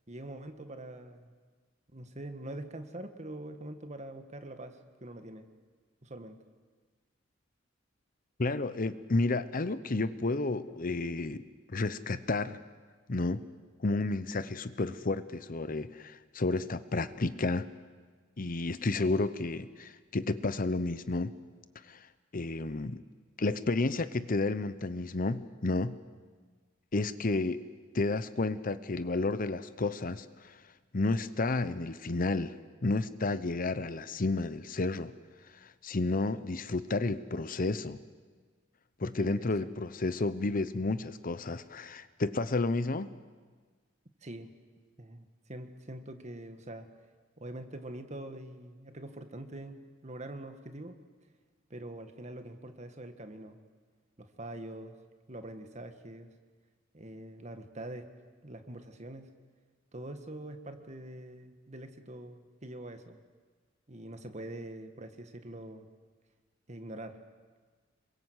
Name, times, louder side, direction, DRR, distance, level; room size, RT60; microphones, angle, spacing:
voice 1, 0.1-1.3 1.9-5.4 6.0-6.4 39.2-39.4 44.2-44.5 45.0-46.9 47.4-51.0 51.7-53.6 54.2-55.0 55.3-56.3 56.9-58.1 58.4-59.3 59.9-63.2 63.9-65.9 66.7-67.2, right 1 dB, 35° right, 8 dB, 1.7 m, -44 dB
voice 2, 8.4-12.6 13.1-13.4 13.8-17.7 18.4-21.3 21.8-22.1 22.3-23.0 23.4-26.0 26.9-27.6 27.9-30.6 30.9-32.6 32.8-35.1 35.5-38.0 39.0-43.1, left 2 dB, 45° left, 14 dB, 0.8 m, -31 dB
26.5 x 22.5 x 8.1 m, 1.5 s
head